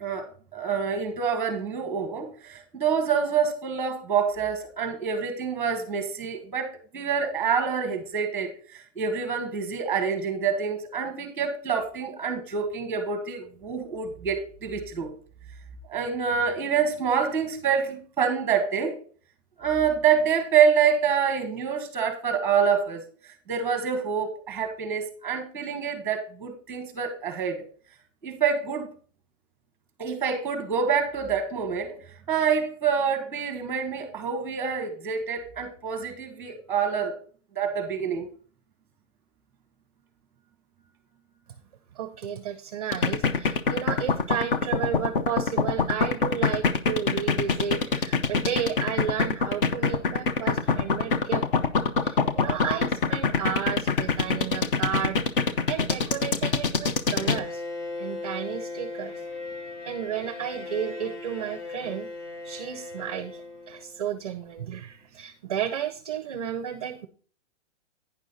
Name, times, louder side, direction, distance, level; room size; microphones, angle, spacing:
voice 1, 0.0-15.1 15.9-19.0 19.6-23.0 23.5-27.6 28.2-28.9 30.0-32.0 32.3-37.2 37.5-38.3, right 6 dB, 5° right, 1.3 m, -26 dB
voice 2, 42.0-51.4 52.0-55.2 55.7-57.6 58.0-59.2 59.8-62.1 62.4-63.4 63.7-67.1, right 9 dB, 30° right, 0.5 m, -32 dB
sound 1, 42.9-57.4, left 5 dB, 45° left, 0.7 m, -24 dB
Bowed string instrument, 57.2-64.1, left 3 dB, 70° left, 3.0 m, -38 dB
9.6 x 6.3 x 4.0 m
hypercardioid pair, 175°, 38 cm